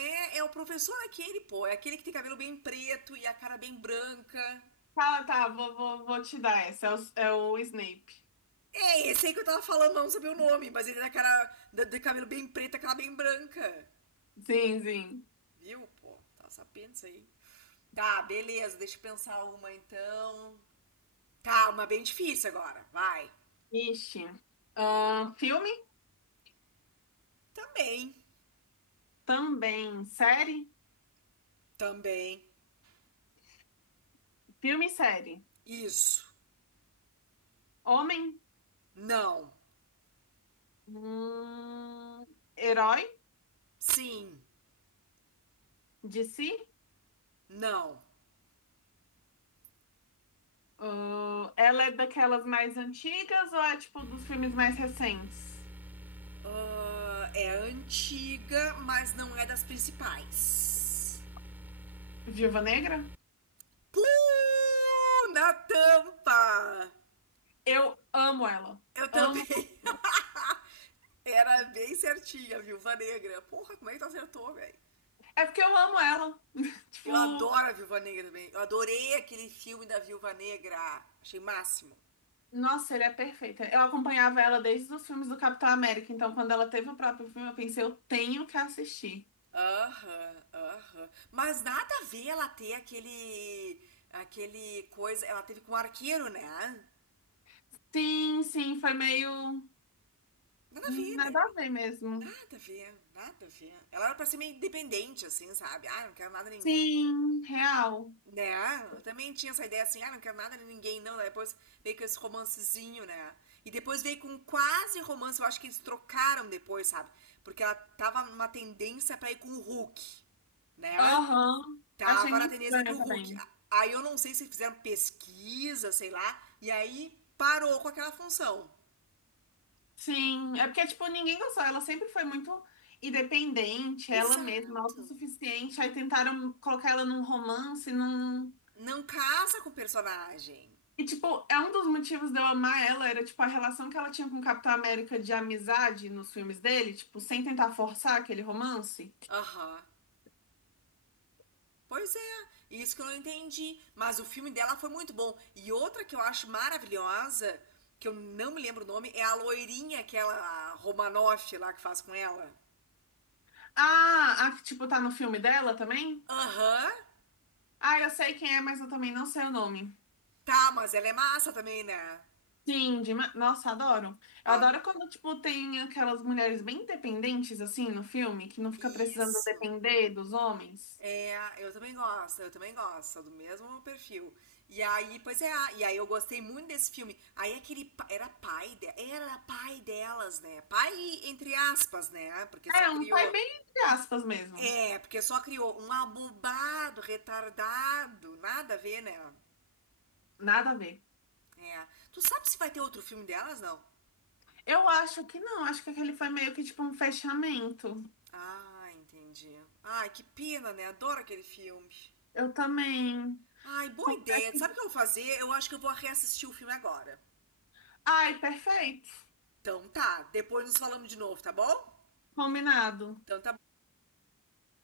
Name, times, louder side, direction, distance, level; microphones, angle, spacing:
voice 1, 0.0-4.7 8.7-13.9 15.6-16.2 16.7-17.2 18.0-20.6 21.4-23.3 27.6-28.1 31.8-32.4 35.7-36.3 38.9-39.5 43.8-44.4 47.5-48.0 56.4-61.2 63.9-66.9 69.0-70.9 71.3-74.7 77.1-81.9 89.5-93.8 94.1-96.9 100.7-101.4 102.2-106.8 108.3-111.5 111.8-113.3 113.7-117.1 117.5-120.2 120.8-121.2 122.0-123.4 123.7-127.1 127.4-128.7 134.1-134.5 135.0-135.1 138.8-140.7 149.3-149.8 151.9-157.7 158.0-162.5 166.3-167.1 170.5-172.2 174.5-174.7 178.8-179.2 181.0-184.3 184.7-192.7 193.0-193.3 194.6-199.4 201.6-201.9 202.1-203.8 208.3-212.1 213.6-217.2 219.6-221.9 223.3-223.6, right 6 dB, 70° right, 2.9 m, -33 dB
voice 2, 5.0-8.0 14.5-15.2 23.7-24.4 24.8-25.8 29.3-30.7 34.6-35.4 37.9-38.4 40.9-42.2 42.6-43.2 46.0-46.6 50.8-55.3 62.3-63.1 67.7-68.8 69.1-69.4 75.4-77.5 82.5-89.2 97.9-99.7 100.9-102.3 106.6-108.1 121.0-123.4 130.0-132.7 133.0-138.5 141.0-149.1 163.6-166.2 167.8-169.9 172.7-174.2 174.5-180.8 192.7-194.7 200.4-201.0 204.7-208.1 212.3-213.7 214.1-214.6 218.1-219.2 222.4-223.2, left 4 dB, 80° left, 1.9 m, -30 dB
sound 1, 54.0-63.2, equal, 10° right, 7.6 m, -46 dB
head